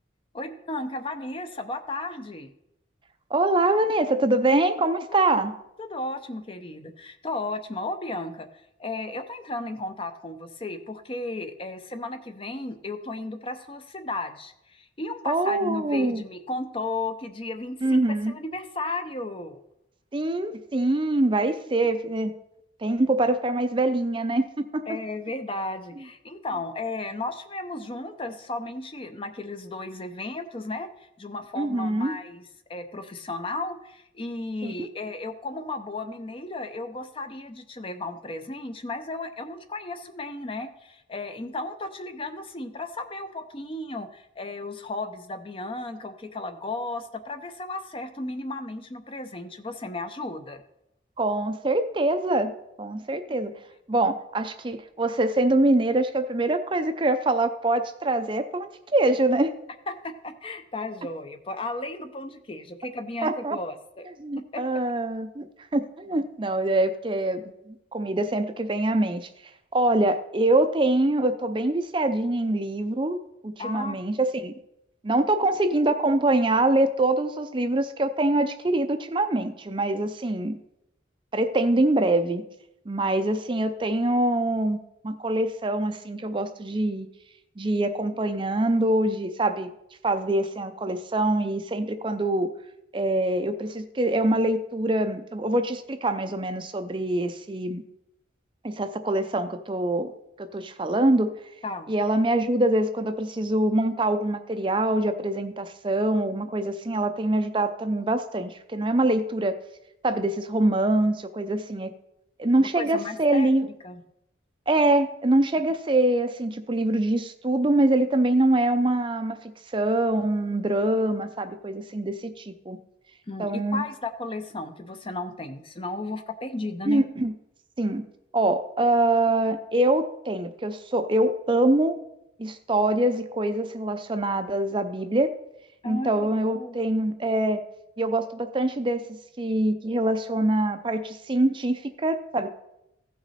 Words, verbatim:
Oi, Blanca, Vanessa, boa tarde. Olá, Vanessa, tudo bem? Como está? Tudo ótimo, querida. Tô ótima. Ô, Bianca, é, eu tô entrando em contato com você porque é, semana que vem eu tô indo para sua cidade. E um passarinho verde Oh, me contou que dia vinte e cinco é seu uhum. aniversário. Sim, sim, vai ser. É, tempo para ficar mais velhinha, né? É verdade. Então, é, nós tivemos juntas somente naqueles dois eventos, né, de uma forma Uhum, mais é, profissional. E sim. é, eu, como uma boa mineira, eu gostaria de te levar um presente, mas eu, eu não te conheço bem, né? É, então, eu tô te ligando assim para saber um pouquinho é, os hobbies da Bianca, o que que ela gosta, para ver se eu acerto minimamente no presente. Você me ajuda? Com certeza, com certeza. Bom, acho que você sendo mineira, acho que a primeira coisa que eu ia falar pode trazer é pão de queijo, né? Tá joia. Além do pão de queijo, o que que a Bianca gosta? Ah, não, é porque comida é sempre que vem à mente. Olha, eu tenho, eu tô bem viciadinha em livro Ah, ultimamente, assim, não tô conseguindo acompanhar, ler todos os livros que eu tenho adquirido ultimamente, mas assim, pretendo em breve. Mas assim, eu tenho uma coleção assim que eu gosto de, de ir acompanhando, de, sabe, de fazer assim, a coleção e sempre quando é, eu preciso, porque é uma leitura. Eu vou te explicar mais ou menos sobre esse, essa coleção que eu tô, que eu tô te falando, e tá. ela me ajuda, às vezes, quando eu preciso montar algum material de apresentação, alguma coisa assim, ela tem me ajudado também bastante, porque não é uma leitura, sabe, desses romances ou coisa assim, é, não Uma chega a coisa mais ser livro, técnica. é, não chega a ser, assim, tipo livro de estudo, mas ele também não é uma, uma ficção, um drama, sabe, coisa assim desse tipo. Hum, E Então, quais da coleção que você não tem? Senão eu vou ficar perdida, né? sim. Ó, ah, eu tenho, porque eu sou, eu amo histórias e coisas relacionadas à Bíblia. Ah, que Então eu legal. tenho, é, e eu gosto bastante desses que, que relaciona a parte científica, sabe?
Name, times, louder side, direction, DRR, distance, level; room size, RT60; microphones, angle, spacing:
voice 1, 0.3-2.5 5.8-8.5 8.8-18.0 18.3-19.6 24.9-32.4 32.7-50.6 59.9-64.1 64.5-64.8 73.6-74.0 101.6-101.9 112.6-113.5 113.8-114.0 123.3-127.0 135.8-136.7, left 2 dB, 30° left, 9 dB, 0.6 m, -34 dB
voice 2, 3.3-5.5 15.3-16.2 17.8-18.4 20.1-22.3 22.8-24.8 31.6-32.2 34.6-34.9 51.2-52.5 52.8-53.5 53.9-59.5 63.2-63.6 64.2-65.5 65.7-69.3 69.7-73.2 73.4-74.5 75.0-80.6 81.3-82.4 82.9-84.8 85.0-87.1 87.6-89.7 90.0-92.5 92.9-97.8 98.6-100.1 100.4-101.3 101.9-109.6 110.0-111.9 112.4-113.7 114.7-119.4 119.7-122.8 123.4-123.8 126.9-127.3 127.8-128.0 128.3-132.0 132.4-135.3 135.8-137.6 138.0-139.0 139.4-142.5, right 1 dB, 25° right, 9 dB, 0.5 m, -24 dB
15.0 x 6.0 x 4.2 m, 0.84 s
head